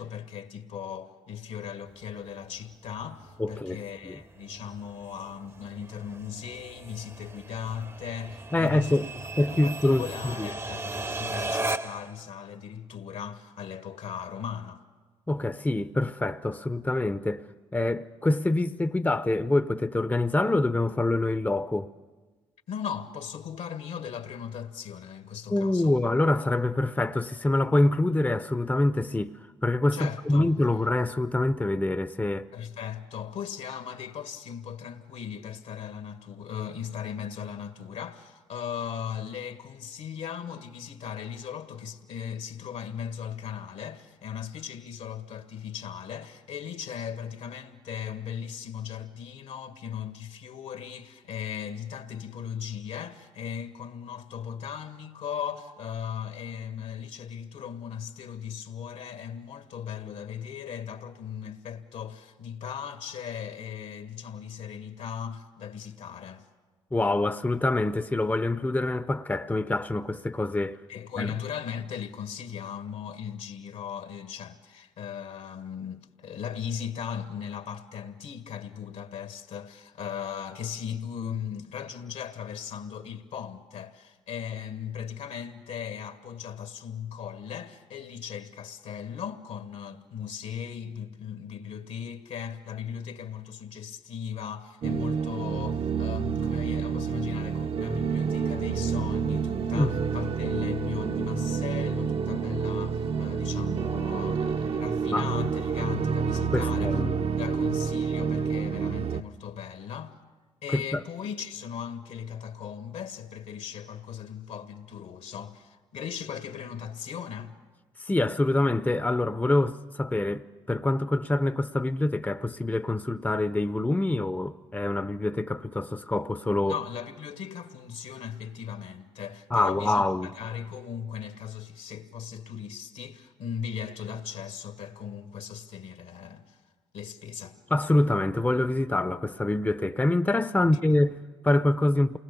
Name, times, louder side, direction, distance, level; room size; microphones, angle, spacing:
voice 1, 0.0-9.1 9.5-14.8 22.7-26.0 29.9-30.5 32.5-66.5 70.9-107.0 107.4-110.2 110.6-117.6 126.7-136.6 136.9-137.6 140.6-140.9, left 8 dB, 70° left, 1.8 m, -38 dB
sound 1, 1.9-12.1, right 2 dB, 20° right, 0.9 m, -37 dB
voice 2, 3.4-3.8 4.0-4.2 8.5-9.1 9.4-10.5 15.3-17.4 17.7-21.9 25.5-29.3 29.6-32.5 66.9-70.8 71.2-71.3 99.7-100.0 105.0-105.3 106.5-107.3 110.7-111.0 118.0-126.8 129.5-130.3 137.7-142.2, left 2 dB, 15° left, 0.8 m, -25 dB
sound 2, 94.8-109.2, right 6 dB, 50° right, 0.9 m, -28 dB
28.5 x 20.0 x 7.0 m
hypercardioid pair, 50°, 13 cm